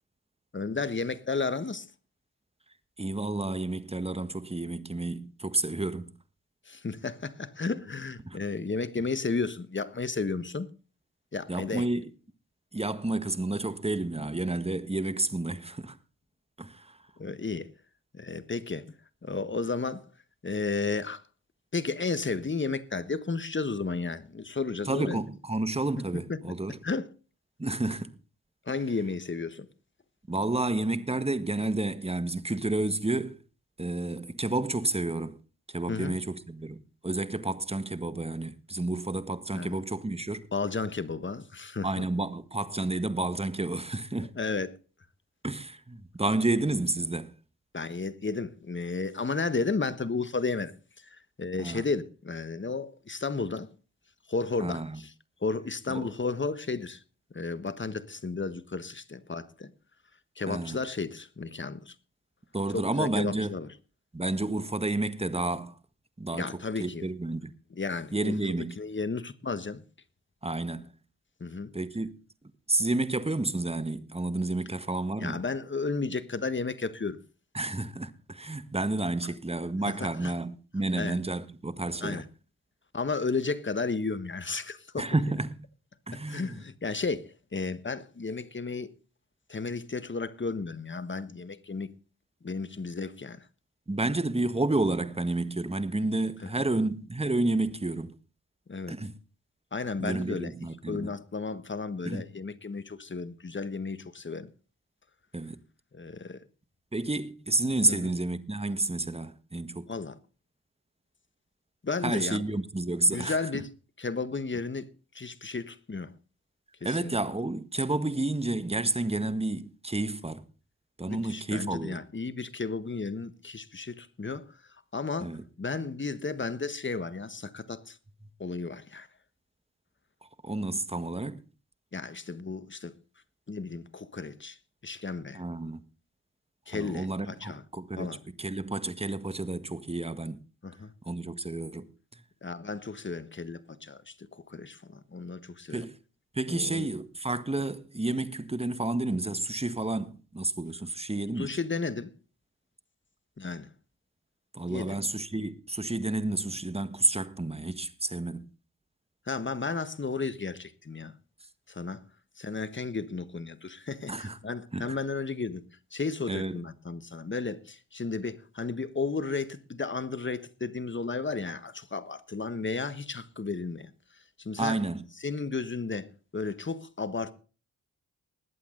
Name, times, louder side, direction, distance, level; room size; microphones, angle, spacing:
voice 1, 0.5-1.9 6.6-10.7 11.3-11.8 17.2-17.7 18.1-18.9 19.2-20.0 20.4-21.2 21.7-25.2 26.3-26.4 26.8-27.1 28.7-29.7 35.9-36.2 39.5-39.7 40.5-42.0 44.3-44.8 47.7-53.7 54.3-55.1 55.4-57.0 57.3-59.7 60.3-61.9 62.7-63.7 66.3-67.0 67.7-69.8 71.4-71.7 75.2-77.2 80.0-80.3 81.0-81.2 82.0-82.2 82.9-85.2 86.1-88.9 89.5-91.9 92.4-93.5 96.4-96.5 98.7-99.0 99.7-100.5 100.9-104.5 105.9-106.4 107.9-108.1 109.9-110.2 111.8-112.4 113.1-113.7 114.0-114.9 115.1-116.1 116.8-117.1 121.1-124.6 124.9-128.0 128.4-129.1 131.9-132.9 133.5-134.6 134.8-135.4 136.7-137.6 138.0-138.2 140.6-140.9 142.4-145.8 146.5-146.9 151.4-152.1 153.4-153.7 154.7-155.0 159.3-161.1 161.7-162.0 162.4-165.7 165.9-173.9 174.4-174.8 175.2-177.3, left 4 dB, 35° left, 1.4 m, -33 dB
voice 2, 3.0-6.1 8.2-8.4 11.5-12.1 12.7-16.0 16.6-17.0 24.8-26.8 27.6-28.1 30.3-33.4 33.8-35.4 35.7-36.8 37.0-40.4 41.8-44.3 45.4-47.3 51.6-51.8 54.6-55.0 55.9-56.1 60.5-60.8 62.5-63.6 64.1-65.8 66.2-67.5 68.1-68.7 70.4-70.9 71.7-72.1 72.7-75.4 77.5-82.3 85.0-85.6 86.1-86.6 93.9-98.1 98.9-99.1 100.0-101.1 102.0-102.2 105.3-105.6 106.9-109.9 112.0-113.6 116.8-120.4 121.0-122.0 125.2-125.4 130.4-131.4 135.3-135.8 136.7-138.1 138.4-140.4 141.0-141.9 142.1-142.2 145.7-145.9 146.3-151.5 154.5-158.5 164.1-164.4 164.7-165.0 166.3-166.6 174.6-175.0, right 2 dB, 15° right, 1.6 m, -30 dB
20.5 x 8.5 x 3.9 m
supercardioid pair, 40°, 34 cm